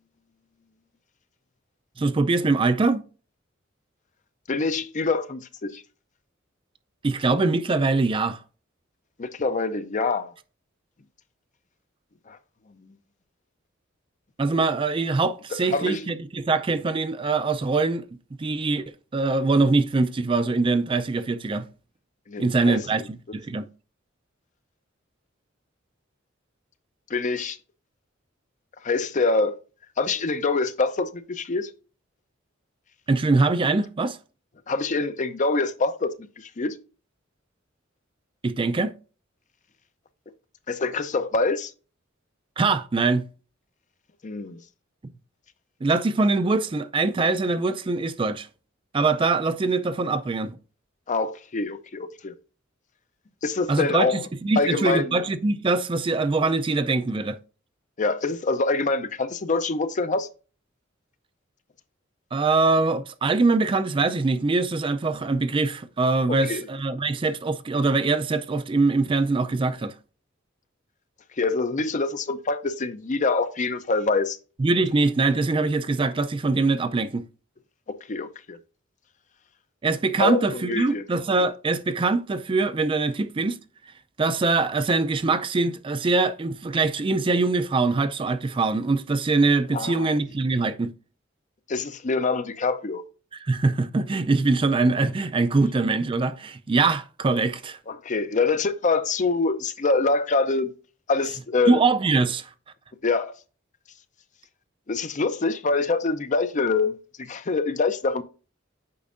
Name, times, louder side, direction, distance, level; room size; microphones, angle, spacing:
voice 1, 2.0-3.0 7.0-8.4 14.4-18.1 18.4-18.8 19.1-21.7 22.4-23.7 33.1-34.2 38.4-38.9 42.6-43.3 45.8-48.5 48.9-50.6 53.7-57.4 62.3-69.9 74.6-77.2 79.8-83.6 84.2-90.9 93.4-97.8 101.7-102.5, right 3 dB, 25° right, 0.4 m, -23 dB
voice 2, 4.5-5.8 9.2-10.3 12.3-12.4 12.7-13.0 15.5-16.1 22.3-22.8 27.1-27.6 28.8-29.6 30.0-31.7 34.7-36.7 40.7-41.7 44.2-44.6 51.1-52.3 53.4-54.2 54.6-55.2 58.0-60.3 66.3-66.7 71.4-74.4 77.9-78.6 80.2-81.0 89.7-90.1 91.7-93.0 97.9-100.7 101.1-101.8 103.0-103.3 104.9-108.2, left 3 dB, 40° left, 0.6 m, -25 dB
8.5 x 5.3 x 2.5 m
head